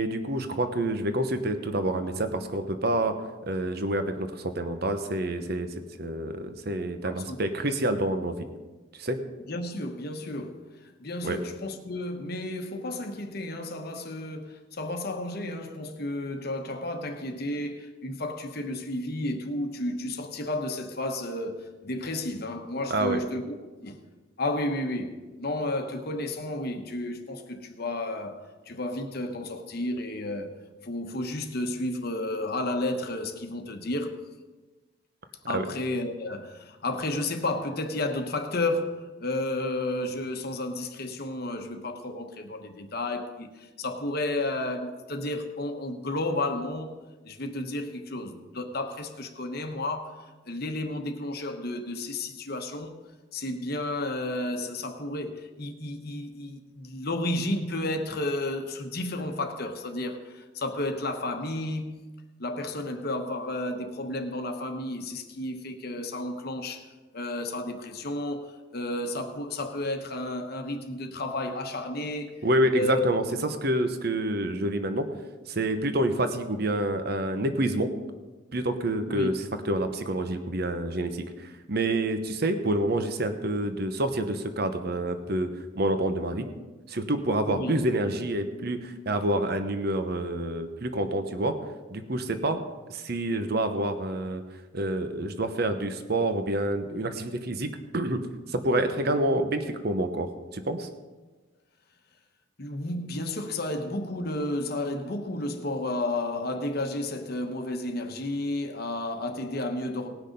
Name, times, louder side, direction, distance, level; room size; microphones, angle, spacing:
voice 1, 0.0-3.2 3.5-5.7 6.0-8.5 9.0-9.2 11.2-11.4 22.9-23.2 35.5-35.7 72.4-73.2 73.6-75.1 75.5-77.9 78.5-85.5 85.7-86.5 86.9-91.6 91.9-92.6 92.9-94.4 94.7-100.9, right 1 dB, 50° right, 0.9 m, -28 dB
voice 2, 7.0-7.4 9.5-23.6 23.8-24.0 24.4-30.5 30.8-34.2 35.5-47.0 47.2-53.0 53.3-62.0 62.4-66.9 67.1-72.4 72.7-73.1 79.1-79.3 87.4-87.8 99.0-99.1 102.6-110.1, left 2 dB, 50° left, 1.0 m, -32 dB
18.5 x 6.3 x 5.2 m
head